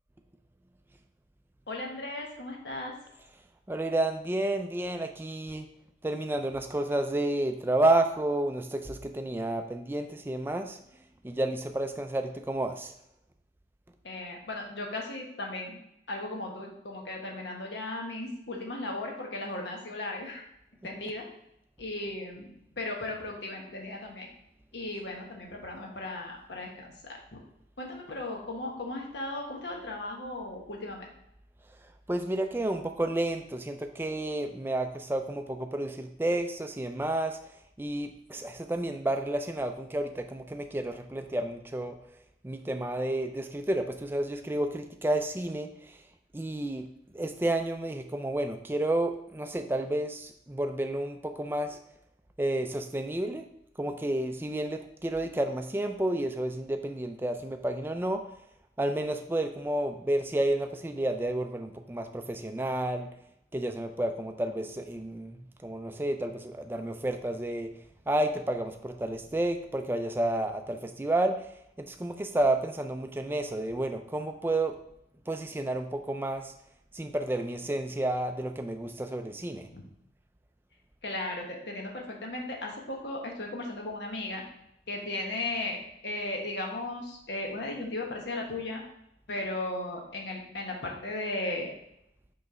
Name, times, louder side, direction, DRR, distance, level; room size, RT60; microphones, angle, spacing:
voice 1, 1.7-2.9 14.0-15.8 16.1-20.4 20.8-21.2 21.8-22.5 22.8-24.3 24.7-27.1 27.8-31.1 79.7-79.8 81.0-84.4 84.9-85.8 86.0-88.8 89.3-91.7, left 2 dB, 80° left, 0 dB, 1.3 m, -36 dB
voice 2, 3.7-5.7 6.0-10.8 11.2-12.9 32.1-37.4 37.8-41.9 42.4-46.0 46.3-46.8 47.1-51.8 52.4-53.5 53.8-58.2 58.8-63.1 63.5-67.7 68.1-71.4 71.8-74.7 75.3-76.5 76.9-79.7, right 1 dB, 10° right, 6 dB, 0.3 m, -30 dB
5.9 x 3.2 x 5.1 m, 0.77 s
head